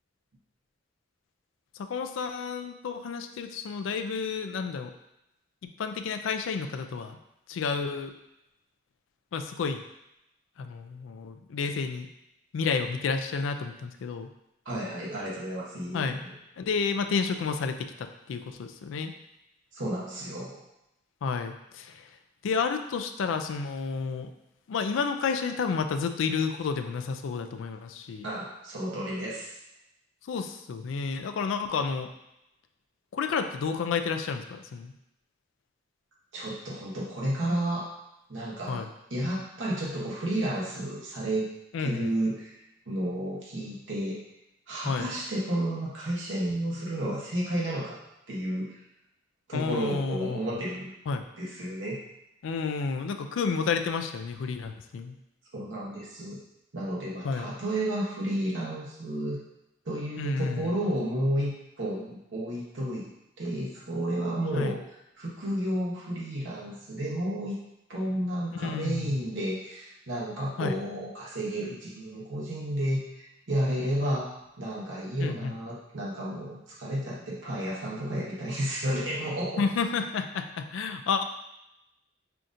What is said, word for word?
坂本さんと話してると、そのだいぶ、なんだろう、一般的な会社員の方とは違う、まあ、すごい、あのー冷静に未来を見てらっしゃるなと思ったんですけど、はいはい、ありがとうございます。いえいえ。はい。で、まあ、転職もされてきたっていうことですよね。そうなんですよ。はい。で、あるとしたら、その、まあ、今の会社に多分またずっといることでもなさそうだと思いますし、あ、その通りです。そうっすよね。だからなんかあの、これからってどう考えてらっしゃるんですかその、ちょっと本当これから、なんか、はやっぱりちょっとこうフリーランスされい。うんうてるんのを聞いて、うん。はい。果たしてこのまま会社員をするのが正解なのかっていうおところをこう思ってるんー、はい。ですよね。うーん、なんか興味持たれてましたよね、フリーランスにも。そうなんです。なので、まはい。あ、例えばフリーランスとうんいうところをもう一本置いといて、それはうん。はい。もう副業フリーランスでもう一本なんかメうん。インでなんかはい。こう稼げる自分個人でやれればなんかいいうんうん。よな。なんかもう疲れちゃってパン屋さんとかやりたいんですよね、もう。あ、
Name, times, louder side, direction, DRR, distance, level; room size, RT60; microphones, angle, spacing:
voice 1, 1.8-4.9 5.8-7.2 7.5-8.1 9.3-9.8 10.6-12.1 12.5-14.3 15.9-16.2 16.6-19.1 21.2-22.1 22.4-24.3 24.7-28.3 30.2-32.1 33.1-34.9 38.7-38.9 41.7-42.1 44.9-45.1 49.5-50.6 51.1-51.2 52.4-55.1 57.2-57.5 60.2-60.7 64.5-64.8 68.6-69.1 70.6-70.7 74.0-74.2 75.2-75.5 79.6-81.2, left 5 dB, 75° left, 7 dB, 0.3 m, -30 dB
voice 2, 14.6-16.3 19.7-20.6 28.2-29.6 36.3-37.9 38.3-38.8 39.1-41.5 41.8-44.2 44.7-48.0 48.3-48.8 49.5-50.9 51.4-52.0 55.5-56.4 56.7-59.4 59.8-63.1 63.4-64.8 65.2-67.6 67.9-79.6, right 1 dB, 70° right, -5 dB, 0.9 m, -32 dB
5.6 x 2.5 x 2.6 m, 0.88 s
head